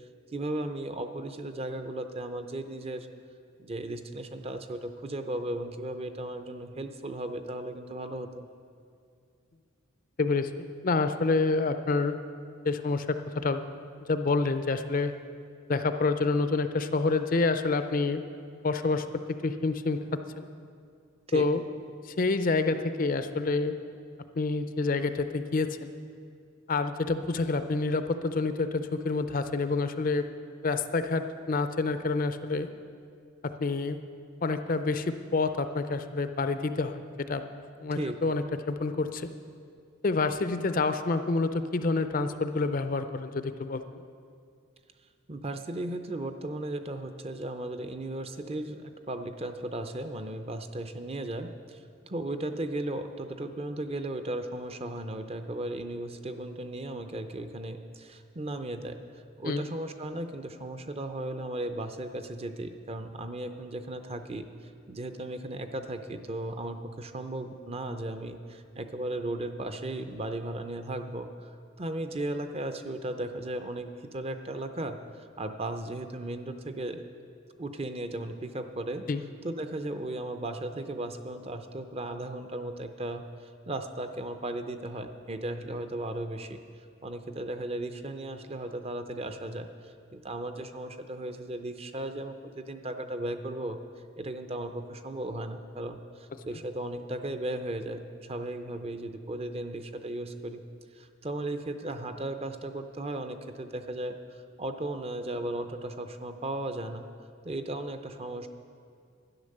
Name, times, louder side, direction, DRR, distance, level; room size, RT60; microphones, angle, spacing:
voice 1, 0.3-3.1 3.6-8.4 21.3-21.5 37.9-38.2 45.3-77.0 77.6-79.1 79.4-86.6 87.0-93.8 94.2-100.6 100.9-107.1 107.4-108.5, right 1 dB, 30° right, 8 dB, 0.6 m, -36 dB
voice 2, 10.2-10.5 10.8-12.2 12.6-13.6 14.1-15.1 15.7-18.2 18.6-20.4 21.3-21.6 22.1-23.7 24.4-25.9 26.7-30.3 30.6-32.7 33.4-34.0 34.4-37.4 37.8-39.3 40.0-44.0 59.4-59.6 79.1-79.2, left 3 dB, 40° left, 10 dB, 0.5 m, -28 dB
12.0 x 10.0 x 6.6 m, 2.3 s
head